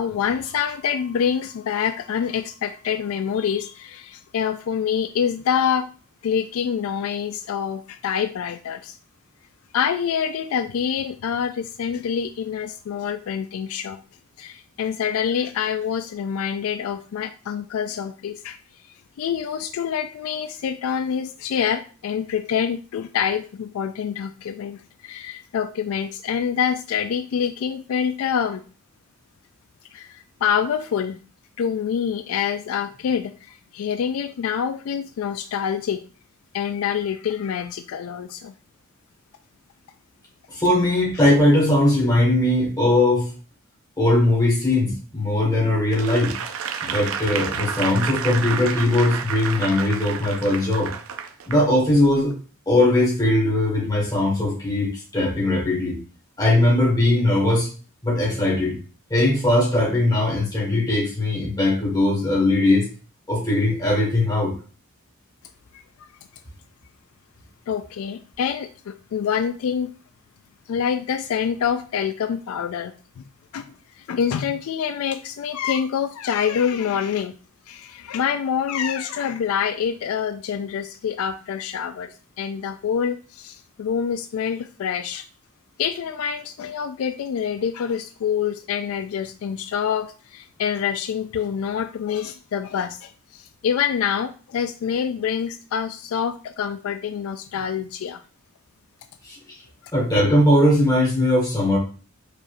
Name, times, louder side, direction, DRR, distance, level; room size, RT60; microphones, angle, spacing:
voice 1, 0.0-5.9 6.2-9.0 9.7-14.0 14.4-18.6 19.2-28.6 29.9-31.2 31.6-36.0 36.5-38.5 67.7-69.9 70.7-73.2 73.5-77.3 77.7-82.1 82.4-85.2 85.8-98.2, left 7 dB, 70° left, 9 dB, 0.3 m, -26 dB
voice 2, 40.5-43.3 44.0-46.3 46.8-50.9 51.5-52.3 52.7-56.0 56.4-57.7 58.0-58.8 59.1-62.9 63.3-64.5 99.2-99.4 99.9-101.8, left 1 dB, 15° left, -3 dB, 1.8 m, -20 dB
Applause / Crowd, 45.9-51.6 52.2-52.3, right 7 dB, 70° right, 0.5 m, -30 dB
4.9 x 4.1 x 2.5 m, 0.37 s
head